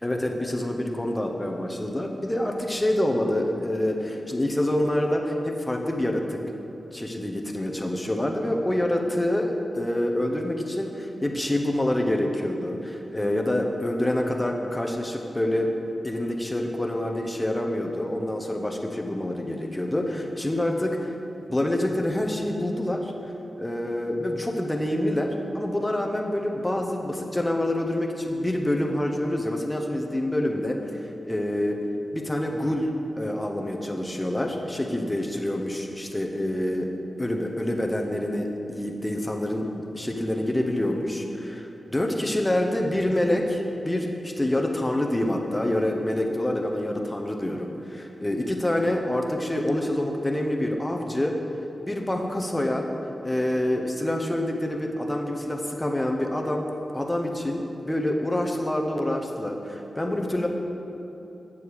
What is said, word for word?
Evet, evet, bir sezonu bir konu dağıtmaya başladılar. Bir de artık şey de olmadı. e, şimdi ilk sezonlarda hep farklı bir yaratık çeşidi getirmeye çalışıyorlardı ve o yaratığı e, öldürmek için ya bir şey bulmaları gerekiyordu. E, ya da öldürene kadar karşılaşıp böyle elindeki şeyleri kullanıyorlardı, işe yaramıyordu. Ondan sonra başka bir şey bulmaları gerekiyordu. Şimdi artık bulabilecekleri her şeyi buldular. Ee, ve çok da deneyimliler ama buna rağmen böyle bazı basit canavarları öldürmek için bir bölüm harcıyoruz ya. Mesela en son izlediğim bölümde e, bir tane gul e, avlamaya çalışıyorlar. Şekil değiştiriyormuş işte e, ölü, ölü bedenlerini yiyip de insanların şekillerine girebiliyormuş. Dört kişilerde bir melek, bir işte yarı tanrı diyeyim hatta. Yarı melek diyorlar da ben ona yarı tanrı diyorum. E, iki tane artık şey on üç sezonluk deneyimli bir avcı, bir banka soyan, e, silah şöyle bir adam gibi silah sıkamayan bir adam adam için böyle uğraştılar da uğraştılar. Ben bunu bir türlü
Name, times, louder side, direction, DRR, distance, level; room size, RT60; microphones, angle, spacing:
voice 1, 0.0-6.4 6.9-15.8 16.0-21.2 21.5-23.3 23.6-31.8 32.1-32.9 33.2-36.9 37.2-51.4 51.8-52.9 53.2-56.7 56.9-60.5, left 1 dB, 15° left, 2 dB, 0.9 m, -27 dB
8.5 x 7.0 x 4.8 m, 3.0 s
wide cardioid pair, 75°, 0 cm